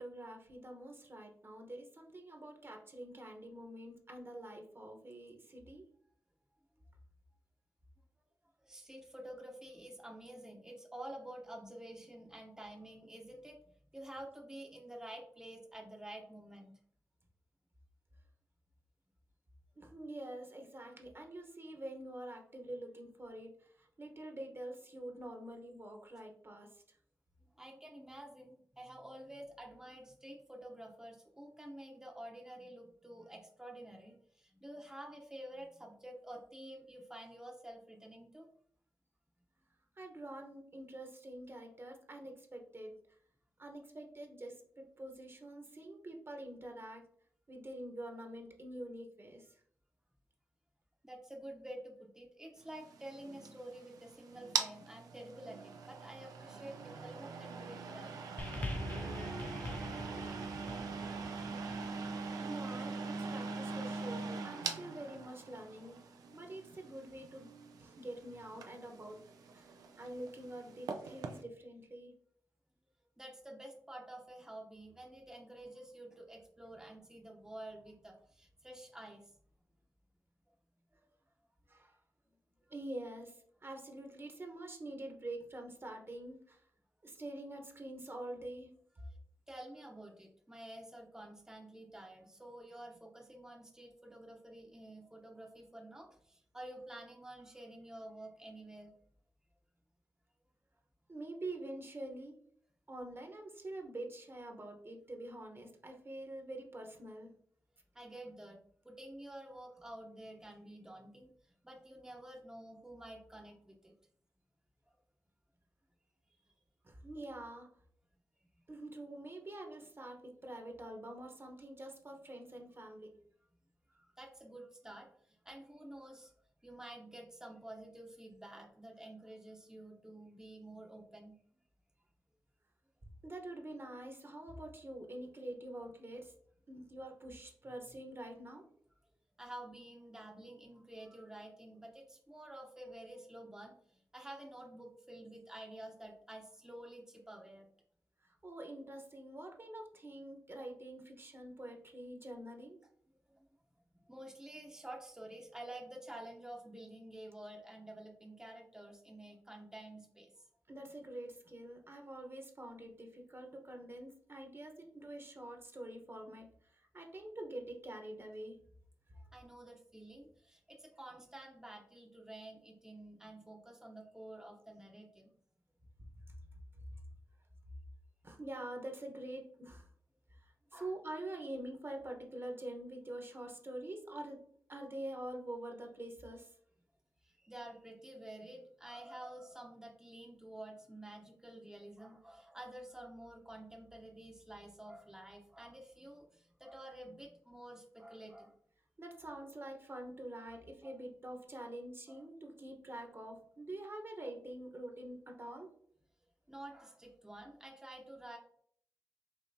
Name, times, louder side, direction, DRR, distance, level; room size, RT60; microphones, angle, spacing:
voice 1, 0.0-5.8 19.8-27.0 40.0-42.9 43.6-47.0 47.5-49.5 61.8-62.0 62.4-66.0 66.3-67.5 67.8-69.2 69.5-72.1 81.7-81.9 82.7-86.6 87.0-88.7 101.1-102.4 102.9-107.3 116.8-117.7 118.7-123.1 133.2-136.3 136.7-138.6 148.2-152.8 160.7-168.6 169.1-169.2 178.2-179.9 180.4-184.4 184.7-186.5 199.0-205.7, right 1 dB, 40° right, 3 dB, 1.1 m, -46 dB
voice 2, 8.6-16.8 20.9-21.0 27.4-38.5 51.0-58.1 61.2-61.4 69.7-69.8 73.2-79.3 80.9-81.0 89.0-89.2 89.5-98.9 107.9-108.6 108.8-111.3 111.6-114.0 123.9-126.3 126.6-131.4 137.7-137.9 139.4-147.7 153.3-153.5 153.9-160.3 169.3-175.3 180.7-180.9 187.2-198.6 200.5-200.9 202.1-202.2 205.4-205.5 206.5-208.4, right 1 dB, 10° right, 0 dB, 0.8 m, -50 dB
sound 1, 52.7-71.4, right 5 dB, 90° right, 0.4 m, -43 dB
sound 2, 58.4-62.9 63.8-63.9, left 1 dB, 30° left, 0.6 m, -43 dB
5.2 x 2.9 x 2.7 m, 0.63 s
supercardioid pair, 40°, 6 cm